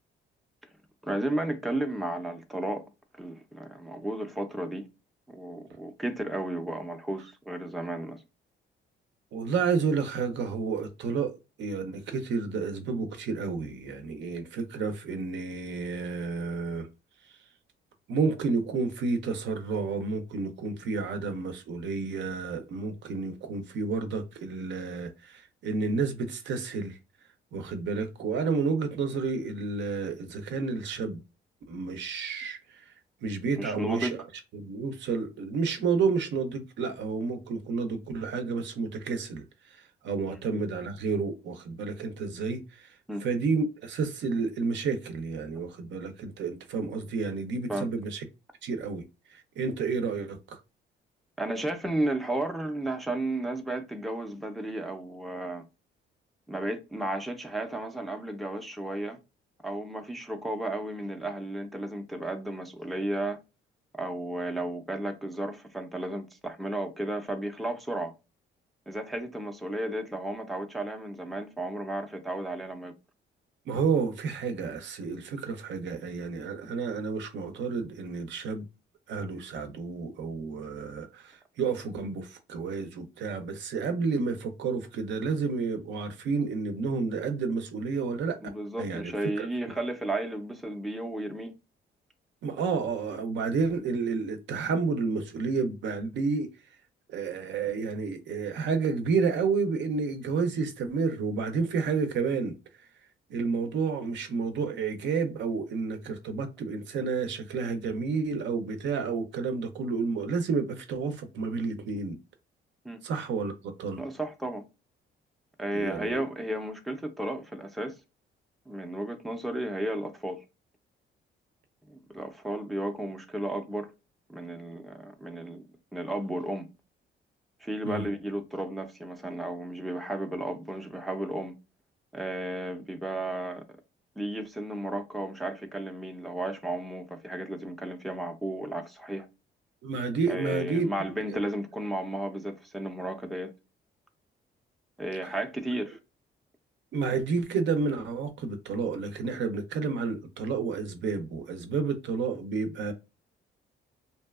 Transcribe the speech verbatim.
عايزين بقى نتكلم على الطلاق الموجود الفترة دي و- وكتر قوي وبقى ملحوظ غير زمان مثلا. والله عايز اقول لك حاجة. هو الطلاق يعني كتير، ده اسبابه كتير قوي. يعني ايه الفكرة في ان آه، ممكن يكون في تسرع، ممكن يكون في عدم مسؤولية، ممكن يكون في برضك ال- ان الناس بتستسهل. واخد بالك؟ وانا من وجهة نظري ال- اذا كان الشاب مش مش مش بيتعب ناضج. ويشقى عشان يوصل، مش موضوع مش ناضج، لا هو ممكن يكون ناضج كل حاجة بس متكاسل او معتمد على غيره. واخد بالك انت ازاي؟ مم. فدي اساس ال- المشاكل. يعني واخد بالك انت انت فاهم قصدي؟ يعني دي ف- بتسبب مشاكل كتير قوي. انت ايه رأيك؟ أنا شايف إن الحوار إن عشان الناس بقت تتجوز بدري أو آه، ما بقت ما عاشتش حياتها مثلا قبل الجواز شوية، أو ما فيش رقابة قوي من الأهل اللي أنت لازم تبقى قد مسؤولية، أو لو جاتلك الظرف فأنت لازم تستحمله أو كده، فبيخلعوا بسرعة. بالذات حتة المسؤولية ديت، لو هو ما اتعودش عليها من زمان فعمره ما يعرف يتعود عليها لما يكبر. ما هو في حاجة، بس الفكرة في حاجة. يعني انا انا مش معترض ان الشاب اهله يساعدوه او آه، يقفوا جنبه في الجواز وبتاع، بس قبل ما يفكروا في كده لازم يبقوا عارفين ان ابنهم ده قد المسؤولية ولا لا. بالظبط، يعني مش الفكرة هيجي في يخلف العيل يتبسط بيه ويرميه. اه اه آه، وبعدين ال- ال- التحمل المسؤولية بعديه آه، يعني آه، حاجة كبيرة قوي بإن الجواز يستمر. وبعدين في حاجة كمان، الموضوع مش موضوع إعجاب أو إنك ارتبطت بإنسانة شكلها جميل أو بتاع أو الكلام ده كله. الم- لازم يبقى في توافق ما بين الاتنين. مم. صح ولا لا، غلطان؟ صح طبعا. هي هي يعني هي مشكلة الطلاق في الأساس من وجهة نظري هي الأطفال. الأطفال بيواجهوا مشكلة أكبر من ال من ال من الأب والأم. في اللي بقى اللي مم. بيجيله اضطراب نفسي مثلا، أو مش بيبقى حابب الأب ومش بيبقى حابب الأم. آه بيبقى بيجي في سن المراهقة ومش عارف يكلم مين. لو هو عايش مع أمه ففي حاجات لازم يتكلم فيها مع أبوه، والعكس صحيح. ما دي ما آه دي مع البنت لازم تكون مع أمها، بالذات في سن المراهقة ديت. آه حاجات كتير. ما دي كده من عواقب الطلاق. لكن احنا بنتكلم عن الطلاق وأسبابه. أسباب الطلاق بيبقى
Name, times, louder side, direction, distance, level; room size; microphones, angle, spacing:
voice 1, 1.0-2.8 3.2-4.9 5.3-8.2 33.6-34.2 40.3-40.4 43.1-43.2 47.7-47.9 51.4-55.6 56.5-59.2 59.6-63.4 63.9-68.1 68.9-72.9 88.4-91.5 112.8-113.0 114.0-114.6 115.6-118.0 118.7-120.4 121.9-123.9 124.3-125.6 125.9-126.7 127.6-131.5 132.1-133.6 134.2-139.3 140.3-143.5 145.0-146.0, right 1 dB, ahead, 0.4 m, -33 dB
voice 2, 9.3-16.9 18.1-27.0 27.5-31.2 31.7-32.6 33.2-34.1 34.5-39.4 40.0-42.9 43.2-48.2 48.6-49.0 49.3-50.6 73.7-78.6 79.1-88.4 88.8-89.1 89.4-89.5 92.4-96.5 97.1-102.6 103.3-112.2 113.0-114.0 115.7-116.2 127.8-128.1 139.8-140.9 141.3-141.4 146.9-152.9, right 4 dB, 65° right, 0.5 m, -30 dB
2.6 x 2.2 x 2.2 m
cardioid pair, 90°, 20 cm